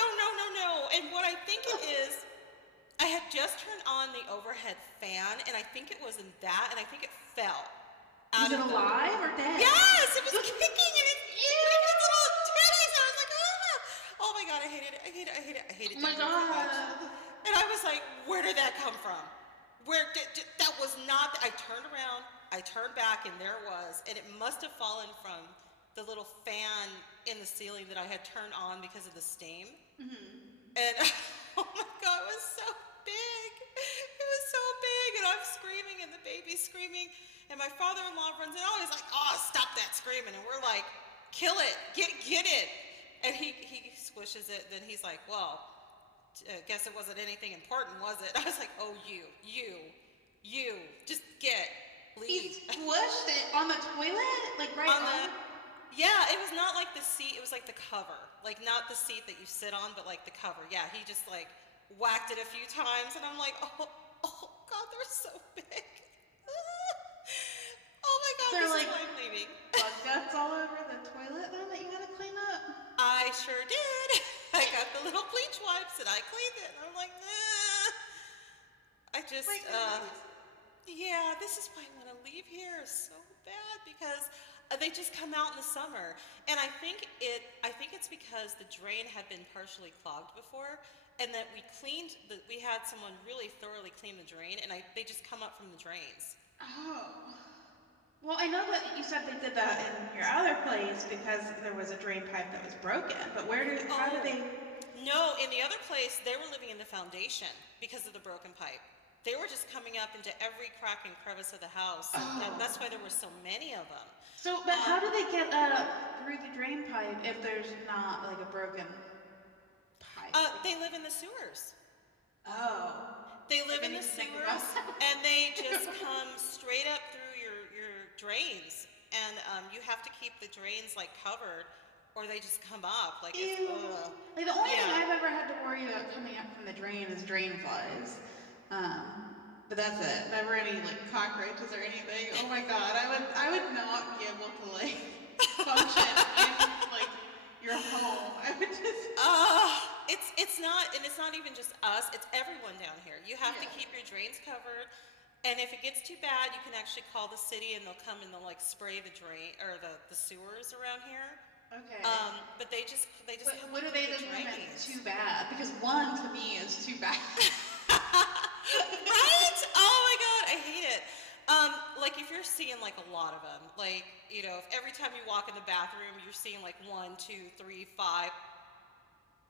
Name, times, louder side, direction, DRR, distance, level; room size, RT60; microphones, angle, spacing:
voice 1, 0.0-2.1 3.0-4.7 5.0-7.1 7.4-7.7 8.3-8.8 9.6-10.3 10.6-11.2 11.6-12.3 12.5-16.7 17.1-19.3 19.8-22.3 22.5-25.5 26.0-29.8 30.8-32.7 33.1-33.5 33.8-40.8 41.3-42.7 42.9-45.6 46.4-49.9 50.4-51.7 52.2-52.8 54.9-55.3 55.9-61.4 61.9-63.9 64.2-65.4 65.7-65.8 66.5-66.9 67.2-67.8 68.0-70.0 73.0-78.6 79.1-80.1 80.9-90.2 90.5-90.8 91.2-96.2 103.9-104.3 104.9-108.8 109.2-114.5 114.7-115.0 120.0-121.7 123.5-124.6 125.0-128.9 129.1-131.6 132.2-134.1 134.7-135.0 142.3-142.5 144.9-145.1 145.4-146.7 147.7-148.3 149.2-155.1 155.4-161.3 162.0-162.4 162.7-164.0 164.3-164.8 167.4-174.0 174.3-178.3, left 6 dB, 30° left, 11 dB, 0.4 m, -34 dB
voice 2, 8.4-9.7 10.3-10.4 11.4-12.9 15.9-17.1 30.0-30.4 40.6-40.7 52.3-55.2 68.5-68.9 69.8-72.8 74.6-74.7 79.5-80.1 96.6-97.6 98.2-104.4 112.1-112.7 114.4-119.0 120.0-120.3 122.4-123.1 123.8-124.9 125.7-125.8 133.3-134.0 134.4-139.2 139.7-145.2 145.7-146.6 146.9-147.0 147.6-149.1 153.5-153.7 161.7-162.2 163.4-167.4 168.7-168.8, right 2 dB, 55° right, 0 dB, 2.8 m, -34 dB
27.5 x 17.5 x 5.9 m, 2.7 s
head